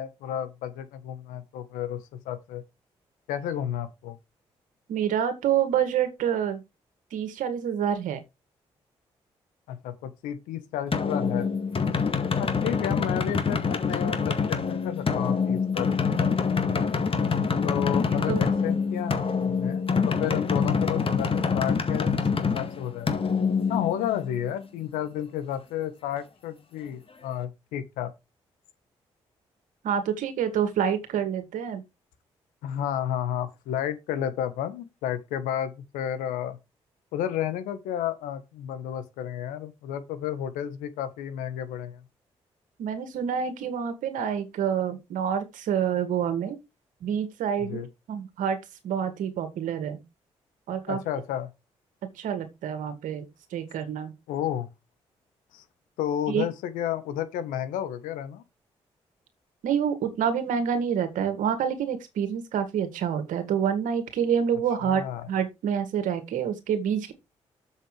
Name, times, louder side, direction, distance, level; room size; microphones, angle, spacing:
voice 1, 0.0-2.6 3.3-4.2 9.7-11.5 12.4-16.3 17.6-23.2 23.7-28.1 32.6-36.6 37.1-42.0 47.6-47.9 50.9-51.5 54.3-54.7 55.5-55.6 56.0-58.4 64.8-65.3, left 10 dB, 85° left, 1.3 m, -32 dB
voice 2, 4.9-6.6 7.1-8.2 18.3-18.5 29.8-31.8 42.8-46.6 47.0-47.8 48.1-48.6 48.8-50.0 50.7-51.0 52.2-53.2 53.5-54.1 56.3-56.5 59.6-67.1, right 8 dB, 75° right, 2.2 m, -27 dB
sound 1, 10.9-24.5, left 5 dB, 45° left, 2.0 m, -26 dB
7.5 x 6.8 x 5.0 m
hypercardioid pair, 45°, 13 cm